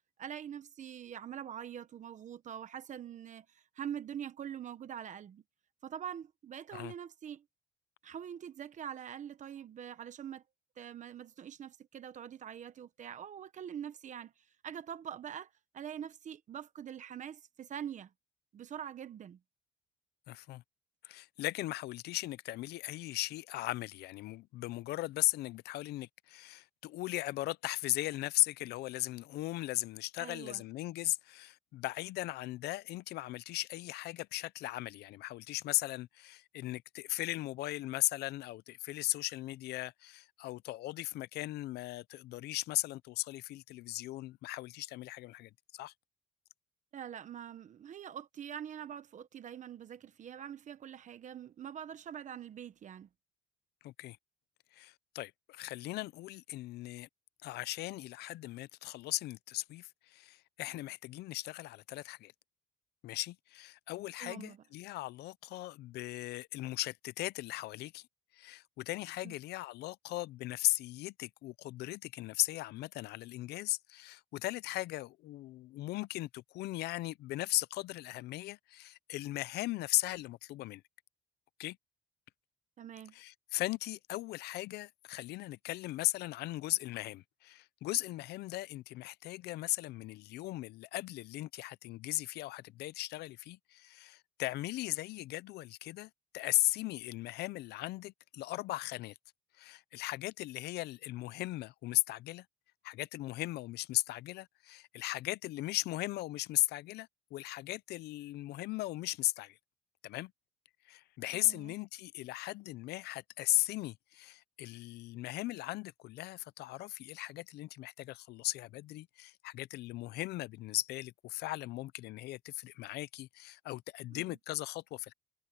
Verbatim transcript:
ألاقي نفسي عمّالة باعيّط ومضغوطة وحاسة إن هَم الدنيا كلّه موجود على قلبي، فطبعًا بقيت أقول اهم. لنفسي حاولي أنتِ تذاكري على الأقل طيب علشان ما ت ما ما تزنقيش نفسِك كده وتقعدي تعيّطي وبتاع، و واكلم نفسي يعني، آجي أطبّق بقى ألاقي نفسي بافقد الحماس في ثانية، بسرعة جدًا. مفهوم. لكن ما حاولتيش إنِّك تعملي أي شيء عملي، يعني م بمجرد بس إنِّك بتحاولي إنِّك تقولي عبارات تحفيزية لنفسِك، اللي هو لازم نقوم، لازم نشتغل، لازم أيوه. ننجز، بعيدًا عن ده أنتِ ما عملتيش أي حاجة بشكل عملي، يعني ما حاولتيش مثلًا إنِّك تقفلي الموبايل مثلًا أو تقفلي السوشيال ميديا أو تقعدي في مكان ما تقدريش مثلًا توصلي فيه للتلفزيون، ما حاولتيش تعملي حاجة من الحاجات دي، صح؟ لا، لأ، ما هي أوضتي، يعني أنا باقعد في أوضتي دايمًا باذاكر فيها، باعمل فيها كل حاجة، ما باقدرش أبعد عن البيت يعني. أوكي. طيب خلّينا نقول إن عشان إلى حدٍ ما تتخلّصي من التسويف، إحنا محتاجين نشتغل على ثلاث حاجات، ماشي؟ أول إيه هُم حاجة بقى؟ ليها علاقة بالمشتتات اللي حواليكِ، وتاني حاجة إمم. ليها علاقة بنفسيتِك وقدرتِك النفسية عامةً على الإنجاز، وتالت حاجة وممكن تكون يعني بنفس قدر الأهمية، المهام نفسها اللي مطلوبة منِّك، أوكي؟ تمام. فأنتِ أول حاجة خلّينا نتكلم مثلًا عن جزء المهام. جزء المهام ده أنتِ محتاجة مثلًا من اليوم اللي قبل اللي أنتِ هتنجزي فيه أو هتبدئي تشتغلي فيه، تعملي زي جدول كده تقسّمي المهام اللي عندِك لأربع خانات، الحاجات اللي هي ال المهمة ومستعجلة، الحاجات المهمة ومش مستعجلة، الحاجات اللي مش مهمة ومش مستعجلة، والحاجات المهمة ومش مستعجلة، تمام؟ بحيث إن تمام. أنتِ إلى حدٍ ما هتقسّمي المهام اللي عندِك كلّها، فتعرفي إيه الحاجات اللي أنتِ محتاجة تخلّصيها بدري، الحاجات اللي مهمة بالنسبة لِك وفعلًا ممكن إن هي تفرق معاكِ أو إمم. تقدّمِك كذا خطوة في الحياة،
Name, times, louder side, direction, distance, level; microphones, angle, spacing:
voice 1, 0.2-5.4 5.8-7.4 8.0-10.4 10.8-18.1 18.5-19.4 30.2-30.6 46.9-53.1 64.2-64.6 69.2-69.3 82.8-83.1 111.3-111.7 124.1-124.3, right 9 dB, 45° right, 1.1 m, -44 dB
voice 2, 20.3-20.6 21.0-45.9 53.8-54.2 54.7-57.1 57.4-62.3 63.0-68.0 68.3-80.8 81.6-81.8 83.1-99.2 99.6-102.5 102.8-109.6 110.0-110.3 110.8-125.1, left 17 dB, 75° left, 0.6 m, -37 dB
cardioid pair, 110°, 17 cm